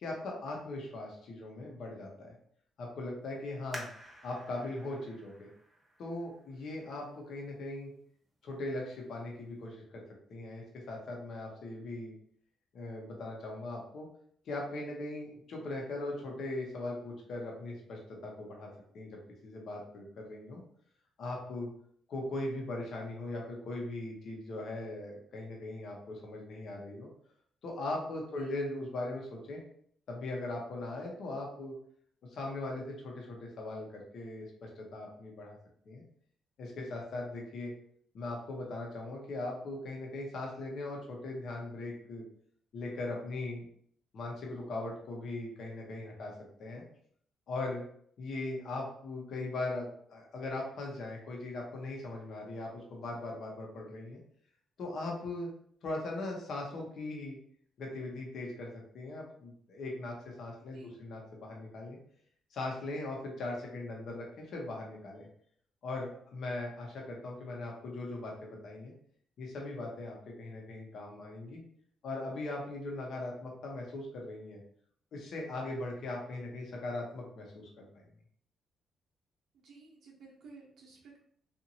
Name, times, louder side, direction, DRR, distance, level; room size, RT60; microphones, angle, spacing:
voice 1, 0.0-2.3 2.8-3.9 4.2-5.5 6.0-7.9 8.4-10.0 10.3-12.1 12.7-14.1 14.4-18.7 18.9-19.2 19.4-20.6 21.2-21.7 22.1-27.1 27.6-29.6 30.1-31.7 32.3-35.6 35.9-36.0 36.6-37.7 38.1-42.2 42.7-43.6 44.1-46.3 46.6-46.8 47.5-47.8 48.2-54.2 54.8-55.5 55.8-57.4 57.8-58.7 58.9-62.0 62.5-65.3 65.8-68.9 69.4-71.6 72.0-74.6 75.1-78.0, left 2 dB, 65° left, -1 dB, 0.8 m, -39 dB
sound 1, 3.7-7.1 7.7-7.8 8.4-8.8 9.2-9.3, right 1 dB, 20° right, 0.8 m, -50 dB
voice 2, 79.5-81.2, right 4 dB, 70° right, -2 dB, 0.8 m, -54 dB
2.9 x 2.6 x 2.7 m, 0.63 s
cardioid pair, 90°, 0 cm